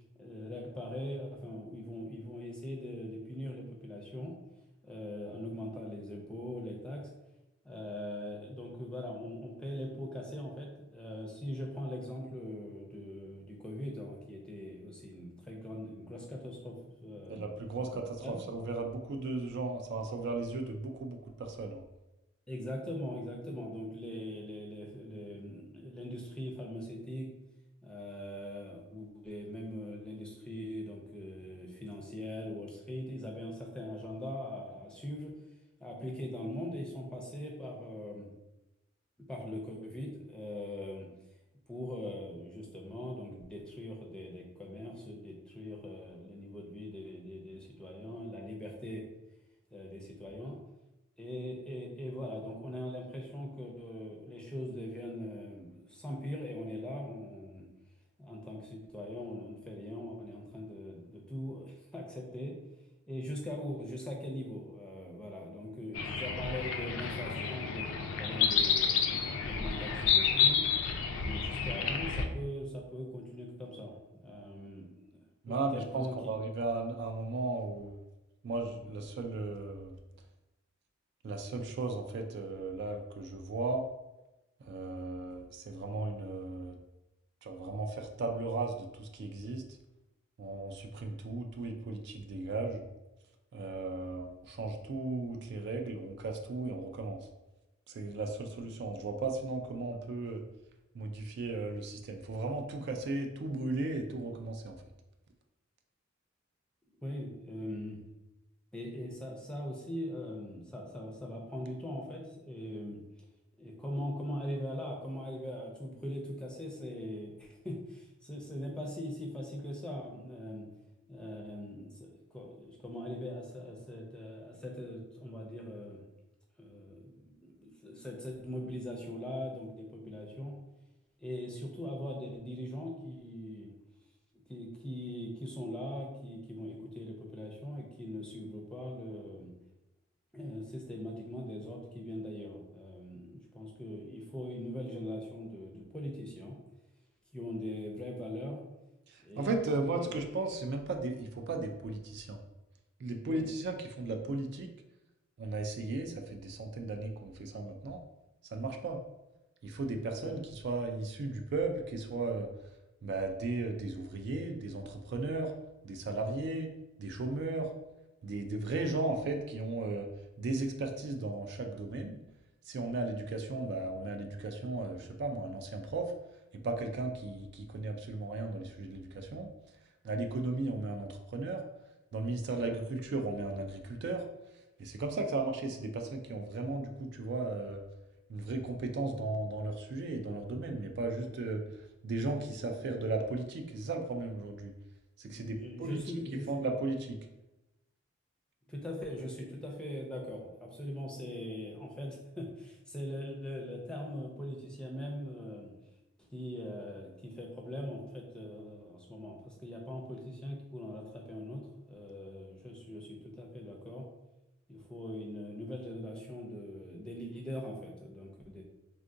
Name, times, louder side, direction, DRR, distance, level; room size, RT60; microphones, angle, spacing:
voice 1, 0.2-4.3 4.8-7.1 7.6-18.5 22.5-27.3 27.8-35.3 35.8-38.3 39.2-41.1 41.7-49.0 49.7-50.6 51.2-57.6 58.2-62.5 63.1-68.9 69.5-70.6 71.1-74.0 74.2-76.2 107.0-108.0 108.7-113.0 113.6-120.7 121.1-126.0 126.6-130.6 131.2-133.7 134.3-139.5 140.3-146.6 147.3-148.6 149.2-150.1 153.3-153.5 160.2-160.4 192.5-192.6 195.2-196.6 198.7-205.7 206.3-214.1 214.7-218.6, left 1 dB, 5° left, -1 dB, 0.5 m, -41 dB
voice 2, 17.3-21.8 75.4-78.0 78.4-80.0 81.2-83.9 84.6-86.8 87.4-89.6 90.4-92.8 93.5-97.2 97.9-100.4 100.9-104.8 149.1-152.4 153.0-154.7 155.4-158.0 158.5-159.0 159.6-162.5 163.0-165.5 165.8-166.7 167.0-167.7 168.2-170.1 170.4-172.2 172.7-176.1 176.6-179.5 180.0-181.6 182.1-184.2 184.8-187.8 188.3-191.6 192.0-194.7 195.2-196.0 196.5-197.2, right 3 dB, 55° right, 5 dB, 0.3 m, -36 dB
sound 1, 66.0-72.3, left 7 dB, 70° left, 0.3 m, -30 dB
3.5 x 2.4 x 2.6 m, 0.99 s
head